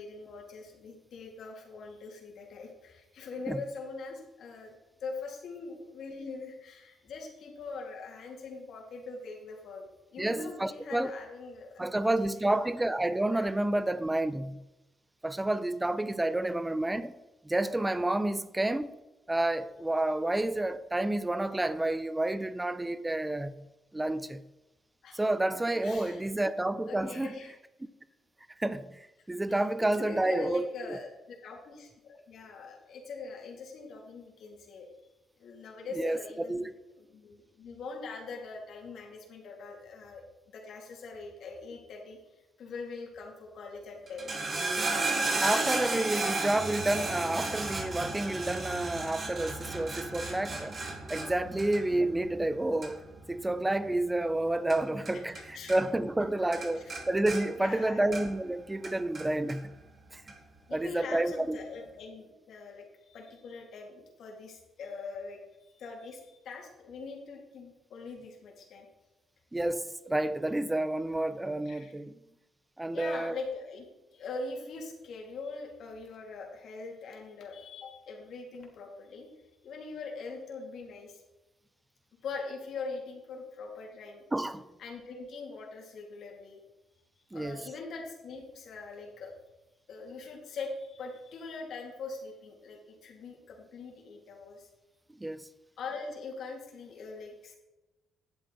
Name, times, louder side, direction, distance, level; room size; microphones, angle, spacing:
voice 1, 0.0-12.7 13.3-13.6 17.9-18.0 25.0-25.3 25.8-26.2 26.9-27.5 29.5-34.9 35.4-36.7 37.0-40.2 40.5-42.2 42.6-44.3 55.5-55.8 56.9-57.0 57.6-58.1 60.7-68.9 71.7-71.9 72.9-73.9 74.1-79.3 79.6-81.2 82.2-84.2 84.8-86.6 87.3-89.3 89.9-94.7 95.8-97.5, left 4 dB, 70° left, 2.9 m, -42 dB
voice 2, 10.2-11.1 11.8-14.7 15.2-17.1 17.4-18.9 19.3-23.5 23.9-24.4 25.1-27.3 28.6-31.0 36.0-36.7 45.4-50.8 51.1-53.0 53.3-59.8 60.1-60.2 60.7-61.6 69.5-72.1 72.8-73.4 84.3-84.6 87.3-87.7 95.2-95.5, right 1 dB, 15° right, 0.7 m, -30 dB
sound 1, 44.1-55.4 55.7-56.3 56.5-58.5 58.8-59.6 60.3-60.4, right 3 dB, 40° right, 2.4 m, -34 dB
11.0 x 8.3 x 4.1 m
cardioid pair, 90°, 0 cm